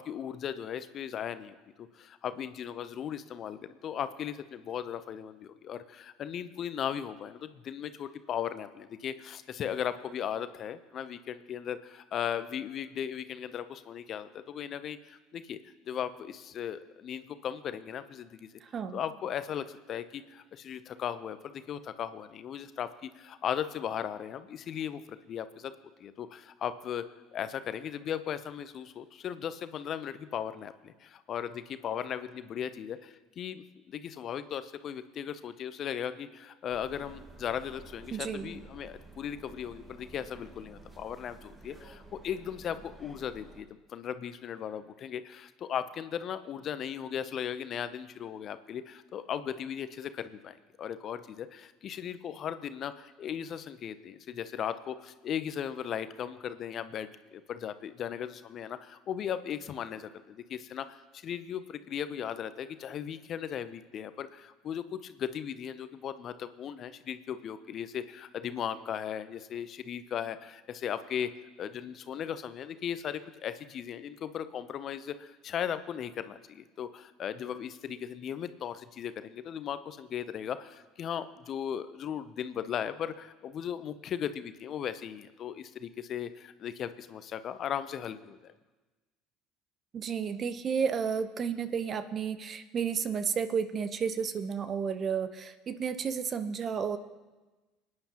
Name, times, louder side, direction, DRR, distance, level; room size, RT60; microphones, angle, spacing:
voice 1, 0.0-15.6 15.9-18.5 18.9-25.7 26.0-27.0 27.3-71.3 71.6-88.5, left 9 dB, 50° left, 12 dB, 0.7 m, -37 dB
voice 2, 18.6-19.0 38.1-38.6 89.9-97.0, right 6 dB, 40° right, 11 dB, 0.8 m, -32 dB
sound 1, 36.7-43.6, right 2 dB, 15° right, 1.9 m, -52 dB
25.0 x 9.7 x 3.0 m, 1.2 s
hypercardioid pair, 70°, 0 cm